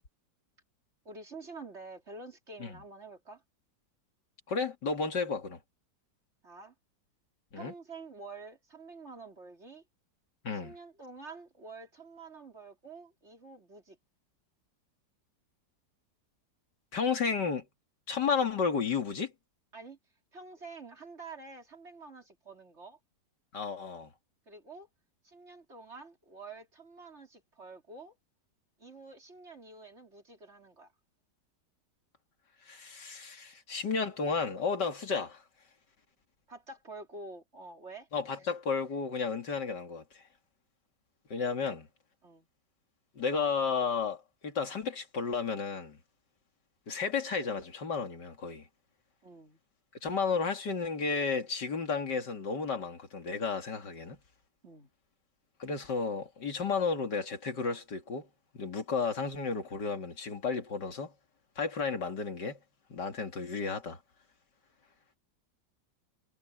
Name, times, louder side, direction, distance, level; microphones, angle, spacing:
voice 1, 1.0-3.4 6.4-6.7 7.5-9.8 10.6-14.0 19.7-20.0 20.3-23.0 24.5-24.9 25.2-28.1 28.8-30.9 36.5-38.1 41.6-41.7 42.2-42.5 49.2-49.6 54.6-54.9, right 3 dB, 40° right, 3.4 m, -48 dB
voice 2, 4.5-5.6 7.5-7.7 10.4-10.7 16.9-17.6 18.1-19.3 23.5-24.1 32.6-35.4 38.1-40.2 41.3-41.8 43.1-46.0 46.9-48.7 50.0-54.2 55.6-58.3 58.5-61.1 61.6-62.6 62.9-64.0, left 5 dB, 85° left, 3.1 m, -32 dB
omnidirectional pair, 1.8 m